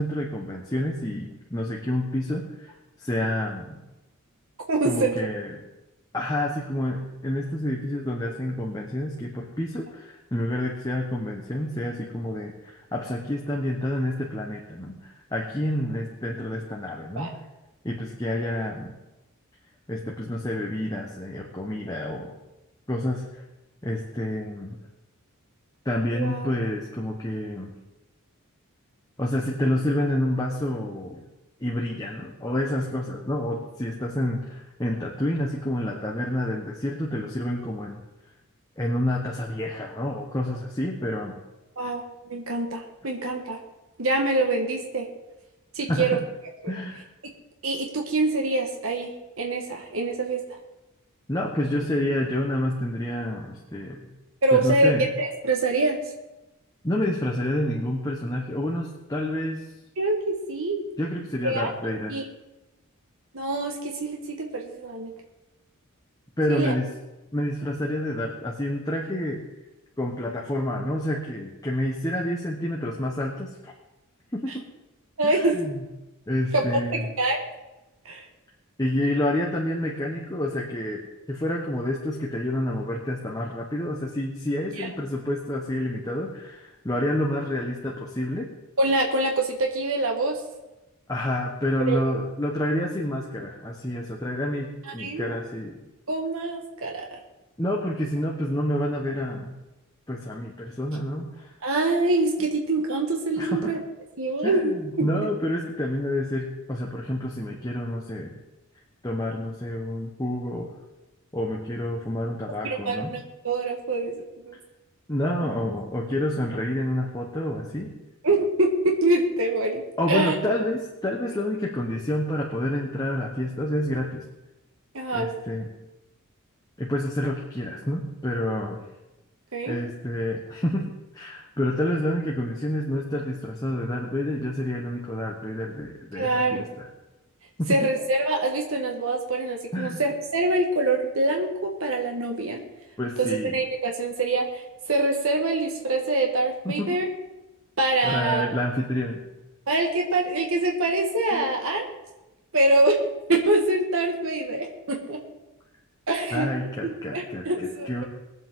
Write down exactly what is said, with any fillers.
centro de convenciones y no sé qué, un piso sea como se... que, ajá, así como en estos edificios donde hacen convenciones, que por piso, en lugar de que sea convención, sea así como de, ah, pues aquí está ambientado en este planeta, ¿no? Aquí en este, dentro de esta nave, ¿no? Y pues que haya, este, pues no sé, bebidas, eh, o comida, o cosas, este, también pues como que, o sea, si te lo sirven en un vaso y brilla, ¿no? O esas cosas, ¿no? O si estás en, en Tatooine, así como en la taberna del desierto, te lo sirven como en, en una taza vieja, ¿no? O cosas así, pero... Wow, me encanta, me encanta. Ya me lo vendiste. Sí quiero. ¿Y, y, y tú quién serías ahí, en esa, en esa fiesta? No, pues yo sería, yo nada más tendría, este, Pero, o pues no sea, ¿de qué sé, te expresarías? no me disfrazaría de ningún personaje, o bueno, tal vez, Creo que sí. yo creo que sería Darth Real. Vader, Y no, es que sí, sí te pareces a Anakin. pero Sí, me, dis- me disfrazaría de Darth, así un traje con plataforma, ¿no? O sea, que, que me hiciera diez centímetros más altos, ay, capaz te este, cae. y, y lo haría también mecánico, o sea, que, que fuera como de estos que te ayudan a moverte hasta más rápido, o sea, si, si es un Ya. presupuesto así limitado, lo haría lo más realista posible. Con la, con la cosita aquí de la voz. Ajá, pero Pero, lo, lo traería sin máscara, así eso, traería mi, mi ay, cara así. con máscara. No, porque si no, pues no me van a ver a, pues a mi persona, ¿no? Ay, es que a ti te encanta hacer la impresión. No, pero es que también debe ser, o sea, por ejemplo, si me quiero, no sé, tomar, no sé, un jugo, o me quiero fumar un Quiero tabaco, tomar un ¿no? autógrafo de eso. No, o, o quiero sonreír en una foto o así. Te muero. O bueno, tal vez, tal vez la única condición para poder entrar a la fiesta, o sea, es gratis. Ajá, Este, y puedes hacer lo que quieras, ¿no? Pero, ok. este, pero tal vez la única condición es no estar disfrazado de Darth Vader. Yo sería el único Darth Vader de, de esa Claro. fiesta. Se reserva, ¿has visto en las bodas ponen así como se reserva el color blanco para la novia? Pues Entonces una sí, indicación sería, se reserva el disfraz de Darth Vader para para la anfitrión. para el que, pa- el que se parece a Art, pero va a ser Darth Vader. Ay, cat, cat, cat, cat, qué,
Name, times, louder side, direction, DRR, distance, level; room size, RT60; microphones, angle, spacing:
voice 1, 0.0-3.8 4.8-5.5 6.1-17.3 17.8-18.9 19.9-22.3 22.9-23.4 23.8-24.8 25.8-27.7 29.2-31.2 31.6-38.0 38.8-41.4 45.9-46.2 46.7-47.0 51.3-54.1 54.5-55.1 56.8-59.6 61.0-62.2 66.4-66.9 67.3-69.4 70.0-73.7 74.3-74.7 75.2-75.8 76.3-77.1 78.8-81.0 81.3-88.5 91.1-95.8 97.6-99.5 100.1-101.5 103.4-103.7 104.4-108.3 109.0-110.7 111.3-113.1 115.1-117.9 120.0-124.2 125.1-125.7 126.8-128.8 129.7-130.8 131.1-136.9 137.6-137.9 139.7-140.0 143.0-143.6 146.6-146.9 148.0-149.2 151.3-151.5 156.3-158.0, left 1 dB, 15° left, -2 dB, 1.2 m, -28 dB
voice 2, 4.7-5.1 17.2-17.3 26.1-26.5 41.8-42.0 42.3-43.6 44.0-45.1 45.7-46.2 46.6-46.7 47.6-49.1 49.4-50.4 54.4-56.0 60.0-60.9 61.4-61.7 62.1-62.2 63.3-65.1 66.5-66.7 75.2-75.6 76.5-76.6 76.9-77.4 78.0-78.2 84.8-84.9 88.8-90.4 91.8-92.0 94.9-95.4 96.1-97.1 101.6-103.8 104.2-105.1 112.6-114.6 118.2-119.8 120.1-120.4 124.9-125.3 129.5-129.8 136.1-136.7 137.7-142.6 143.2-144.5 144.9-147.1 147.8-148.5 149.7-151.8 152.5-153.0 153.3-155.2 156.1-156.5 156.8-158.0, right 2 dB, 65° right, 2 dB, 1.5 m, -25 dB
21.5 x 7.9 x 3.8 m, 1.0 s
head